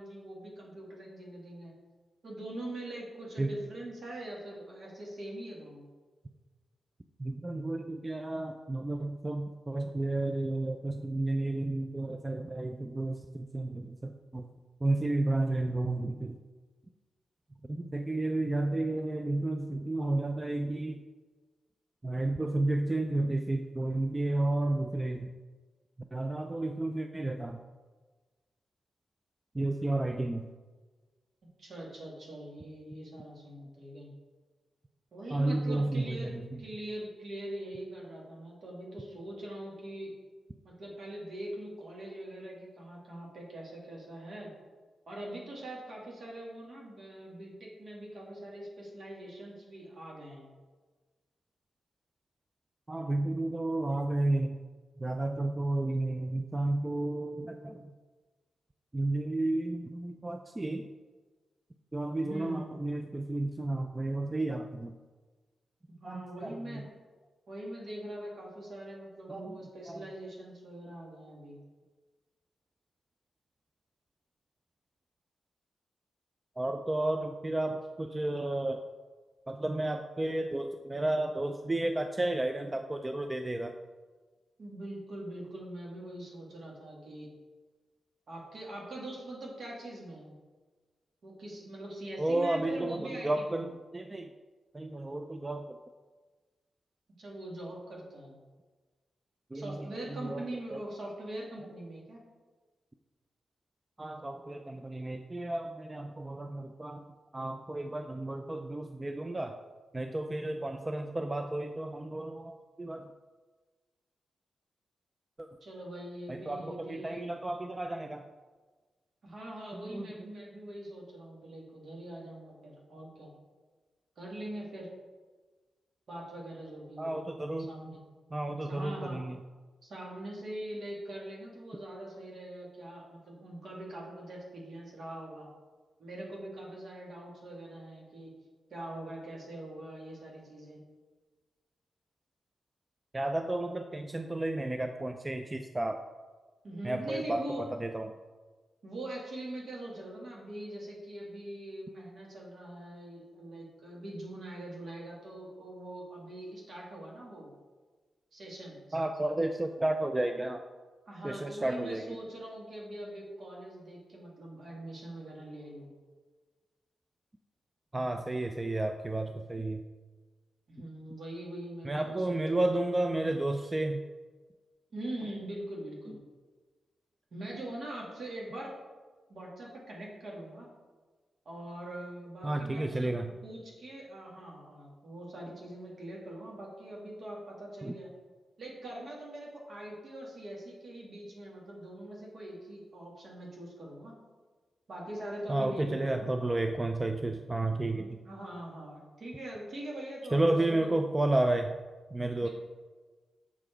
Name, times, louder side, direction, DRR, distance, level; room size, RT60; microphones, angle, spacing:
voice 1, 0.0-1.8 2.2-5.8 31.6-34.1 35.1-40.1 40.6-44.5 45.1-50.5 62.2-62.7 66.0-66.8 67.5-71.6 84.6-87.3 88.3-90.3 91.2-93.5 97.2-98.3 99.5-102.2 115.6-117.3 119.2-123.3 124.2-124.9 126.1-127.2 127.7-128.0 128.7-129.2 129.8-135.5 136.0-138.3 138.7-140.8 146.6-147.6 148.8-157.5 158.3-158.8 161.1-165.9 170.7-172.6 174.9-176.2 177.3-178.7 179.3-180.7 181.5-183.1 183.4-188.1 188.6-194.1 194.9-196.3 198.2-201.0 202.4-202.5, right 1 dB, 65° right, -3 dB, 2.1 m, -43 dB
voice 2, 7.2-14.5 14.8-16.4 17.7-21.0 22.0-25.3 26.1-27.6 29.5-30.5 35.3-36.6 52.9-54.6 55.0-57.9 58.9-60.9 61.9-65.0 66.0-66.9 69.3-69.6 69.9-70.1 76.6-78.8 79.5-83.8 92.2-94.3 94.7-95.8 99.5-100.8 104.0-107.0 107.3-109.6 109.9-113.1 115.4-115.5 116.3-118.3 119.7-120.3 127.0-127.7 128.3-129.4 143.1-146.0 146.8-148.1 158.9-160.6 161.2-162.0 167.9-169.8 171.8-174.0 182.4-183.3 187.8-187.9 195.5-198.2 200.3-201.7 202.1-202.5, right 2 dB, 25° right, 6 dB, 0.4 m, -32 dB
7.1 x 4.8 x 4.4 m, 1.3 s
supercardioid pair, 50°, 0 cm